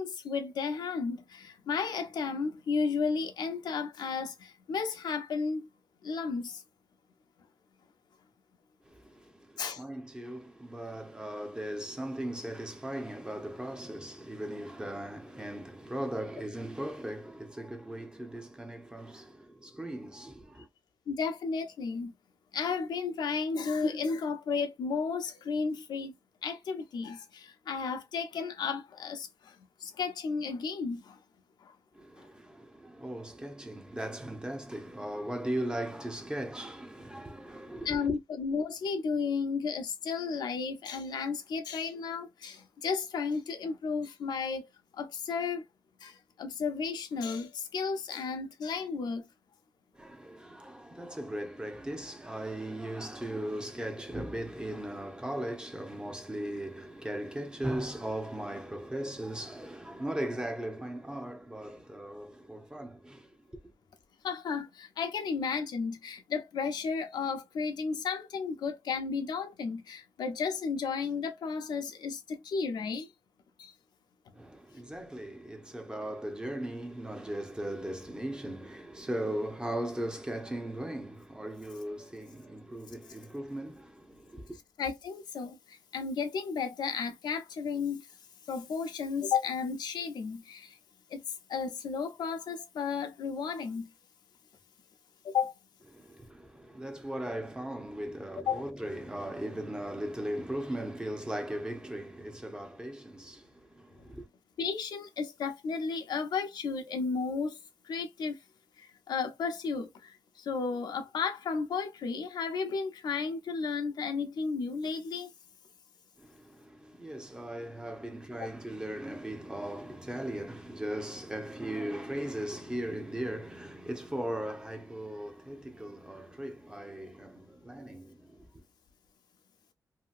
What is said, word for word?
with their hand. My attempt usually end up as mishapen lumps. Mine too, but uh, there's something satisfying about the process. Even if the end product isn't perfect, it's a good way to disconnect from s- screens. Definitely. I've been trying to incorporate more screen free activities. I have taken up uh, s- sketching again. Oh, sketching. That's fantastic. Uh, what do you like to sketch? I'm mostly doing uh, still life and landscape right now, just trying to improve my observe, observational skills and line work. That's a great practice. I used to sketch a bit in uh, college, uh, mostly caricatures of my professors. Not exactly fine art, but uh, for fun. Haha, I can imagine. The pressure of creating something good can be daunting, but just enjoying the process is the key, right? Exactly. It's about the journey, not just the destination. So, how's the sketching going? Are you seeing improve improvement? I think so. I'm getting better at capturing proportions and shading. It's a slow process but rewarding. That's what I found with uh, poetry. Uh, even a little improvement feels like a victory. It's about patience. Patience is definitely a virtue in most creative uh, pursuit. So, apart from poetry, have you been trying to learn anything new lately? Yes, I have been trying to learn a bit of Italian, just a few phrases here and there. It's for a hypothetical uh, trip I am planning.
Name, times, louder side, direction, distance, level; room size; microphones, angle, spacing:
voice 1, 0.0-5.7 6.0-6.6 9.6-9.8 21.1-22.1 22.5-26.1 26.4-31.2 31.6-31.8 37.8-44.7 44.9-45.6 46.0-49.3 64.2-73.1 73.6-73.7 84.8-88.1 88.5-90.8 91.1-91.2 91.5-93.9 95.2-95.5 98.5-98.6 104.6-107.6 107.8-108.4 108.8-115.3, left 5 dB, 80° left, 0.6 m, -33 dB
voice 2, 8.9-20.7 31.9-38.2 49.9-63.3 74.3-84.6 95.9-104.3 116.2-128.6, right 1 dB, 10° right, 0.6 m, -38 dB
2.7 x 2.6 x 2.5 m
wide cardioid pair, 125°, 7 cm